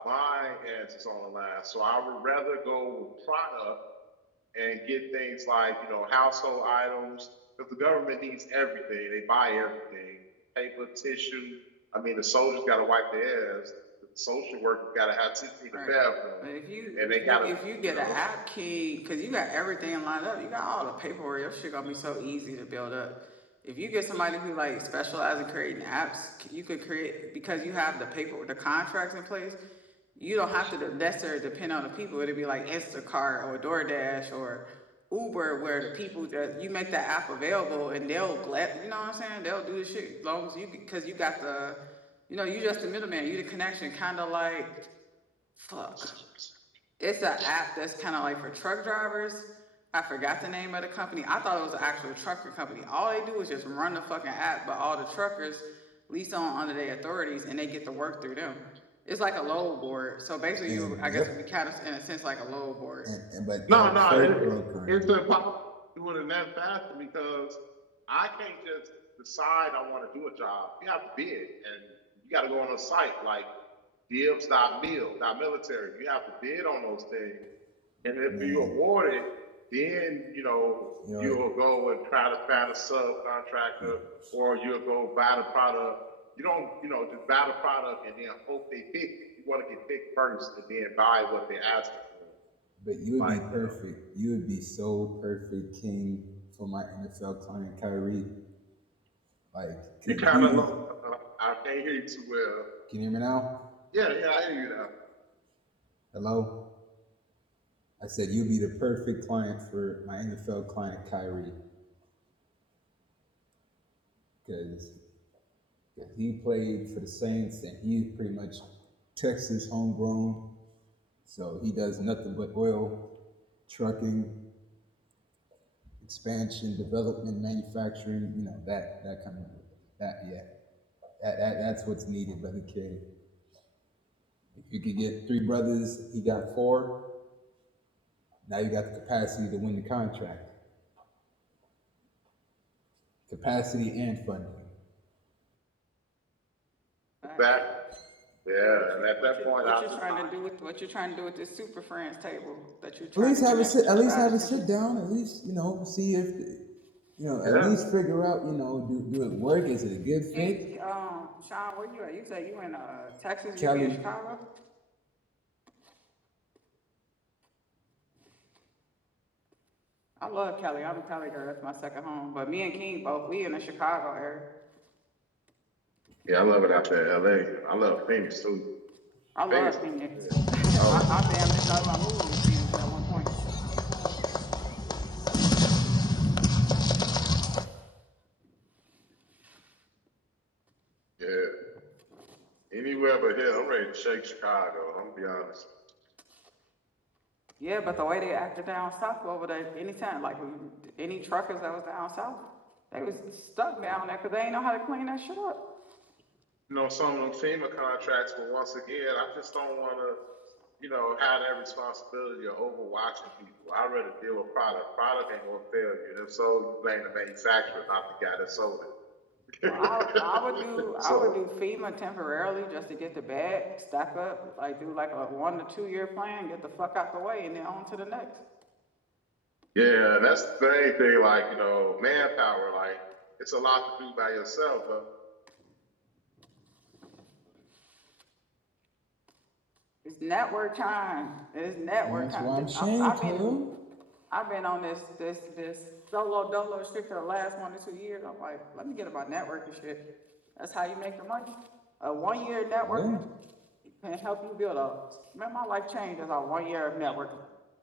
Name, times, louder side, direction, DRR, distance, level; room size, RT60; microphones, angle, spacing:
voice 1, 0.0-3.8 4.5-7.3 7.8-10.2 10.6-11.6 11.9-13.6 14.2-16.4 16.9-17.5 17.9-18.1 46.0-46.1 46.4-46.5 47.4-47.5 63.7-64.6 64.9-65.5 66.0-67.5 68.1-68.8 69.3-71.8 72.3-73.4 74.1-77.4 78.0-79.2 79.7-80.9 81.2-84.0 84.3-85.9 86.4-89.1 89.5-89.6 89.9-91.8 92.2-92.3 93.2-93.7 100.1-100.7 101.0-102.6 103.9-104.9 147.4-147.6 148.5-150.3 157.4-157.7 176.3-178.6 179.5-179.7 180.2-180.4 180.8-181.0 191.2-191.6 192.7-195.6 206.7-209.3 209.5-210.2 210.8-213.1 213.6-218.8 219.6-219.8 220.1-220.2 221.0-221.3 229.8-233.0 233.5-235.0, right 3 dB, 75° right, 8 dB, 2.3 m, -27 dB
voice 2, 16.4-23.1 23.6-29.7 30.2-34.8 35.1-41.8 42.3-44.7 45.6-46.2 47.0-49.4 49.9-55.7 56.1-58.6 59.1-63.1 147.2-147.4 148.7-148.8 149.2-153.7 154.1-154.6 159.1-159.3 160.3-164.4 170.2-174.4 179.4-183.3 186.7-186.8 189.4-189.6 192.1-192.4 197.6-200.7 201.0-202.4 202.9-205.6 219.7-223.6 223.9-228.3 237.0-237.2 240.0-243.6 244.3-245.8 246.1-250.0 250.6-251.5 252.0-253.2 254.0-255.0 255.3-257.4, right 1 dB, 10° right, 4 dB, 3.8 m, -33 dB
voice 3, 60.7-61.3 63.1-64.9 78.3-78.7 81.1-81.3 83.8-83.9 92.8-96.2 96.6-98.2 99.5-99.8 100.1-100.6 102.9-103.5 106.1-106.5 108.0-111.5 114.5-114.8 116.0-118.6 119.2-120.4 121.4-122.9 123.7-124.3 126.1-129.5 130.0-130.4 131.2-133.0 134.7-136.9 138.5-140.4 143.4-144.5 153.2-156.6 157.2-160.6 163.6-164.0 242.1-243.6 252.9-253.2, right 1 dB, 30° right, 7 dB, 2.7 m, -30 dB
sound 1, 180.3-187.6, left 1 dB, 20° left, 1.3 m, -26 dB
29.5 x 17.0 x 8.9 m, 1.1 s
head